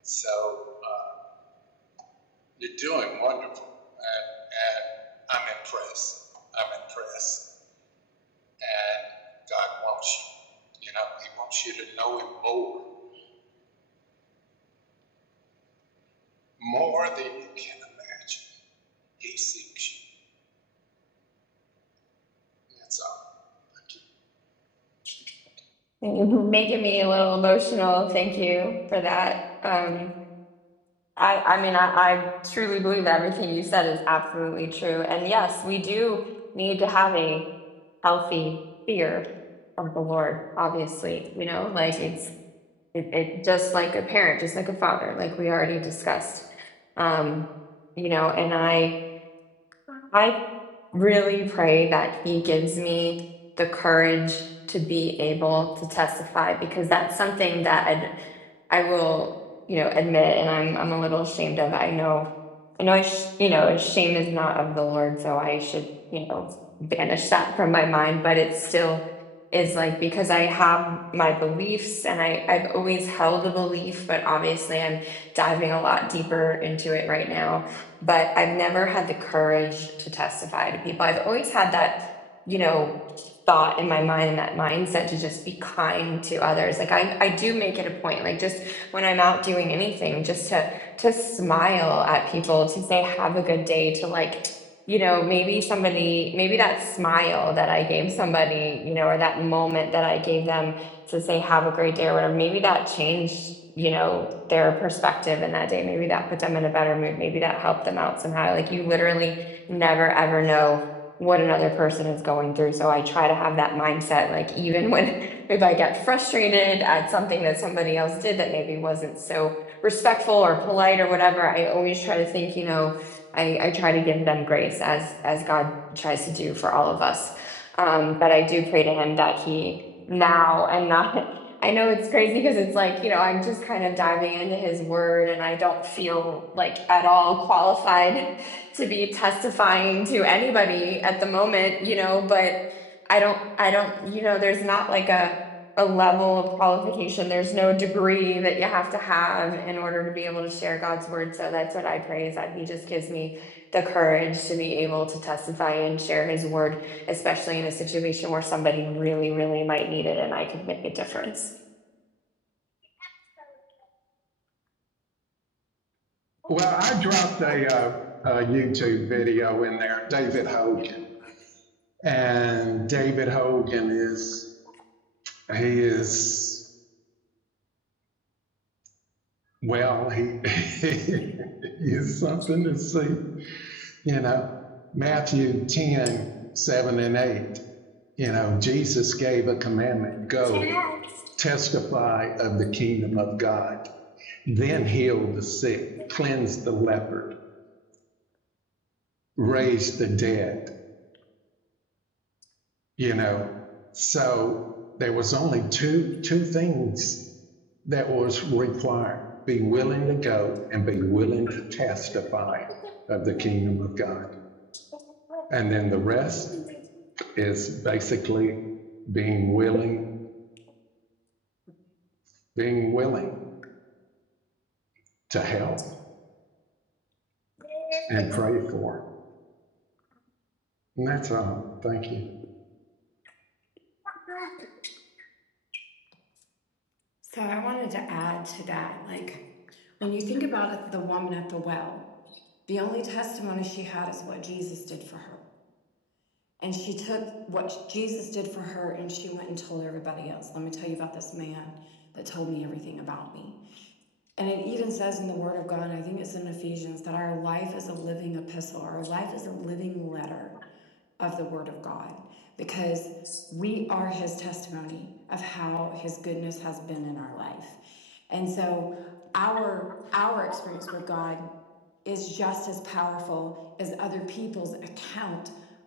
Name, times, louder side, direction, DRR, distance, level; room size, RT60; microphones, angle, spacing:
voice 1, 0.1-1.1 2.6-3.4 4.0-4.9 5.3-6.1 6.5-7.4 8.6-9.0 9.5-10.2 10.8-12.7 16.6-18.4 19.2-20.0 22.9-23.2 23.9-24.0 166.5-168.0 168.2-171.0 172.0-174.4 175.5-176.6 179.6-184.5 184.9-186.3 186.6-187.4 188.2-190.7 191.4-193.8 194.2-195.8 196.1-197.2 199.4-200.6 203.0-203.5 204.0-204.6 205.0-207.2 207.8-209.2 209.5-212.7 213.1-214.3 215.5-216.5 217.2-218.6 219.1-220.0 222.6-223.3 225.3-225.8 228.1-229.0 231.0-232.2, right 3 dB, 50° right, 8 dB, 0.7 m, -25 dB
voice 2, 26.0-29.4 29.6-30.1 31.2-36.2 36.5-37.4 38.0-38.6 38.9-39.3 39.8-42.2 42.9-46.3 46.6-46.7 47.0-47.4 48.0-48.9 49.9-50.3 50.9-53.2 53.6-58.3 58.7-59.3 59.7-62.3 62.8-66.5 66.8-69.0 69.5-81.9 82.5-82.9 83.5-94.3 94.9-110.8 111.2-119.5 119.8-129.7 130.1-131.3 131.6-145.3 145.8-161.5 167.4-167.6 190.5-191.0 209.8-209.9 215.3-215.4 216.5-216.8 227.6-228.0 228.3-228.4 234.3-234.5, left 2 dB, 10° left, 6 dB, 0.5 m, -23 dB
voice 3, 237.3-239.4 239.7-242.0 242.7-245.4 246.6-251.7 252.1-253.9 254.4-260.5 261.2-263.1 263.5-271.5 272.1-273.5 273.8-275.4, left 2 dB, 70° left, 7 dB, 0.8 m, -32 dB
9.9 x 3.6 x 6.4 m, 1.4 s
head